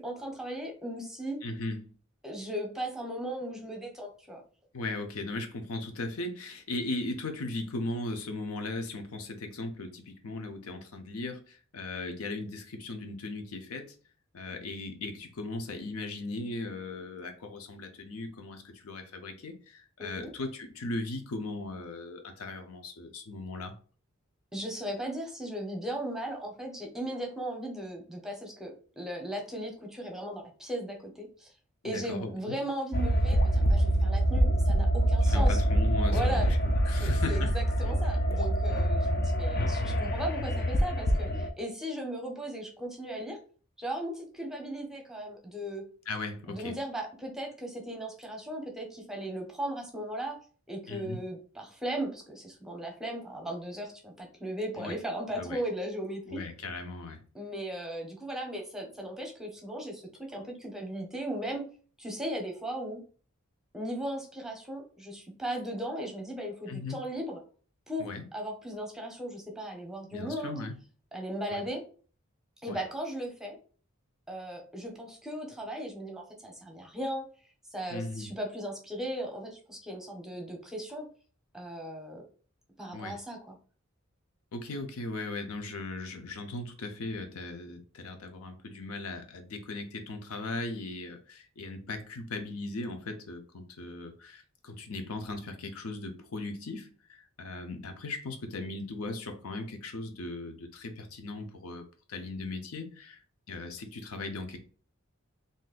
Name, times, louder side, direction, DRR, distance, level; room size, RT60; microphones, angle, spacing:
voice 1, 0.0-1.4 2.2-4.4 20.0-20.3 24.5-31.5 31.8-35.6 36.1-36.5 37.0-43.4 43.8-45.8 46.5-50.4 50.7-56.4 57.3-61.7 62.0-63.0 63.7-67.4 67.9-70.7 71.1-71.8 72.6-73.6 74.3-77.3 77.7-81.1 81.5-82.2 82.8-83.6, right 1 dB, ahead, 2 dB, 0.8 m, -37 dB
voice 2, 1.4-1.9 4.7-13.9 14.3-23.7 31.8-32.6 35.3-37.5 38.0-38.4 46.1-46.8 50.9-51.2 54.8-54.9 55.4-55.6 56.3-57.2 66.7-67.0 68.0-68.3 70.1-70.8 71.5-71.6 72.7-72.8 77.9-78.3 82.9-83.2 84.5-103.2 103.5-104.6, left 2 dB, 85° left, 6 dB, 0.6 m, -38 dB
sound 1, 32.9-41.5, equal, 45° left, 0.4 m, -25 dB
3.9 x 2.6 x 2.5 m, 0.40 s
head